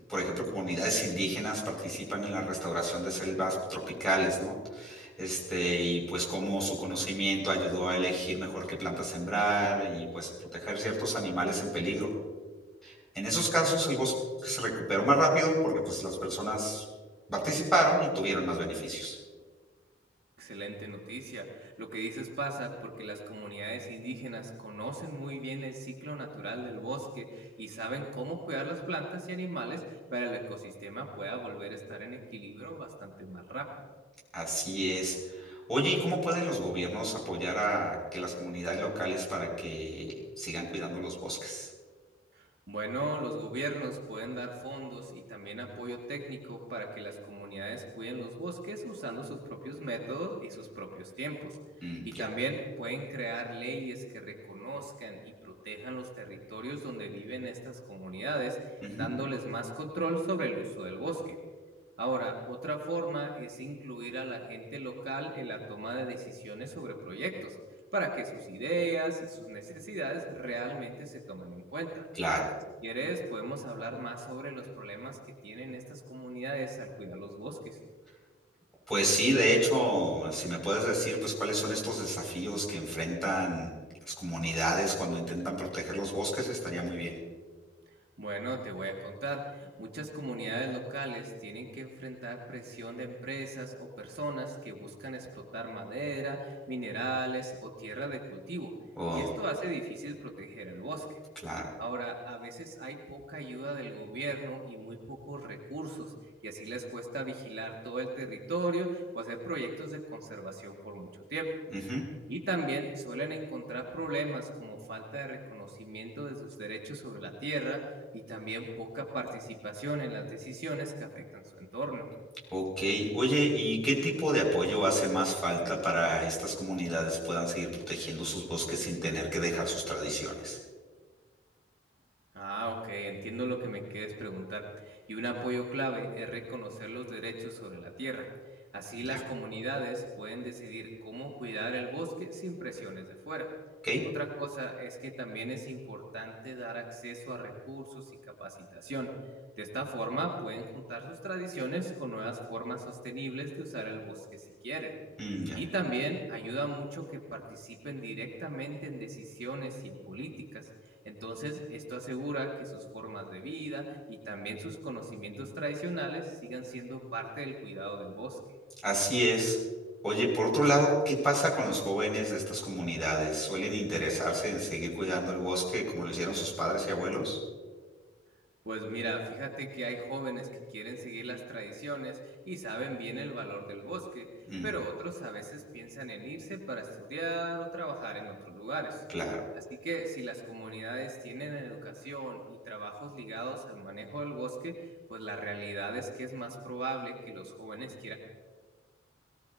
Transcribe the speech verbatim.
por ejemplo, comunidades indígenas participan en la restauración de selvas tropicales, ¿no? Este, y pues cómo su conocimiento ayudó a elegir mejor qué plantas sembrar y pues proteger ciertos animales en peligro. En esos casos el bosque se recuperó más rápido porque pues las personas participaron y tuvieron más beneficios. Excelente noticia. Lo que dices pasa porque las comunidades indígenas conocen muy bien el ciclo natural del bosque y saben cómo cuidar las plantas y animales para que el ecosistema pueda volver a estar en equilibrio bastante más rápido. Así es. Oye, ¿y cómo pueden los gobiernos apoyar a que las comunidades locales para que sigan cuidando los bosques? Bueno, los gobiernos pueden dar fondos y también apoyo técnico para que las comunidades cuiden los bosques usando sus propios métodos y sus propios tiempos. Mm, Y ya. también pueden crear leyes que reconozcan y protejan los territorios donde viven estas comunidades, Ujú. dándoles más control sobre el uso del bosque. Ahora, otra forma es incluir a la gente local en la toma de decisiones sobre proyectos, para que sus ideas y sus necesidades realmente se tomen en cuenta. Si Claro. quieres, podemos hablar más sobre los problemas que tienen estas comunidades al cuidar los bosques. Pues sí, de hecho, si me puedes decir, pues cuáles son estos desafíos que enfrentan las comunidades cuando intentan proteger los bosques, estaría muy bien. Bueno, te voy a contar. Muchas comunidades locales tienen que enfrentar presión de empresas o personas que buscan explotar madera, minerales o tierra de cultivo, y esto Oh, hace difícil proteger el bosque. claro. Ahora, a veces hay poca ayuda del gobierno y muy pocos recursos, y así les cuesta vigilar todo el territorio o hacer proyectos de conservación por mucho tiempo. Ujú. Y también suelen encontrar problemas como falta de reconocimiento de sus derechos sobre la tierra y también poca participación en las decisiones que afectan su entorno. Ok, oye, ¿y qué tipo de apoyo hace más falta para estas comunidades puedan seguir protegiendo sus bosques sin tener que dejar sus tradiciones? Ah, ok, entiendo lo que me quieres preguntar. Y un apoyo clave es reconocer los derechos sobre la tierra. Así las Ya, comunidades pueden decidir cómo cuidar el bosque sin presiones de fuera. ok, Otra cosa es que también es importante dar acceso a recursos y capacitación. De esta forma pueden juntar sus tradiciones con nuevas formas sostenibles de usar el bosque si quieren. mm, ya, Y también ayuda mucho que participen directamente en decisiones y en políticas. Entonces, esto asegura que sus formas de vida y también sus conocimientos tradicionales sigan siendo parte del cuidado del bosque. así es. Oye, por otro lado, ¿qué pasa con los jóvenes de estas comunidades? ¿Suelen interesarse en seguir cuidando el bosque como lo hicieron sus padres y abuelos? Pues mira, fíjate que hay jóvenes que quieren seguir las tradiciones y saben bien el valor del bosque, pero Mm, otros a veces piensan en irse para estudiar o trabajar en otros lugares. claro. Así que si las comunidades tienen educación y trabajos ligados al manejo del bosque, pues la realidad es que es más probable que los jóvenes quieran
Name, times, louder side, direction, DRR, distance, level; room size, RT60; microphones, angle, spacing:
voice 1, 0.1-12.1 12.8-14.1 14.4-16.8 17.3-19.2 34.3-41.7 51.8-52.3 58.8-59.1 72.2-72.5 78.9-83.7 84.1-87.2 99.0-99.2 101.4-101.7 111.7-112.0 122.5-130.6 139.0-139.2 143.8-144.0 155.2-155.6 168.8-169.6 170.0-177.4 184.5-184.7 189.1-189.4, right 1 dB, ahead, -3 dB, 6.2 m, -30 dB
voice 2, 20.4-33.7 42.4-61.4 62.0-67.6 67.9-72.1 72.8-75.2 75.4-77.8 88.2-98.7 99.1-101.0 101.8-106.1 106.4-111.5 112.3-122.1 132.3-143.5 144.1-148.1 148.4-149.1 149.6-154.9 155.5-168.4 178.7-184.3 184.6-189.0 189.5-194.7 195.1-198.1, right 2 dB, 60° right, 0 dB, 2.1 m, -37 dB
21.5 x 20.0 x 2.9 m, 1.5 s
head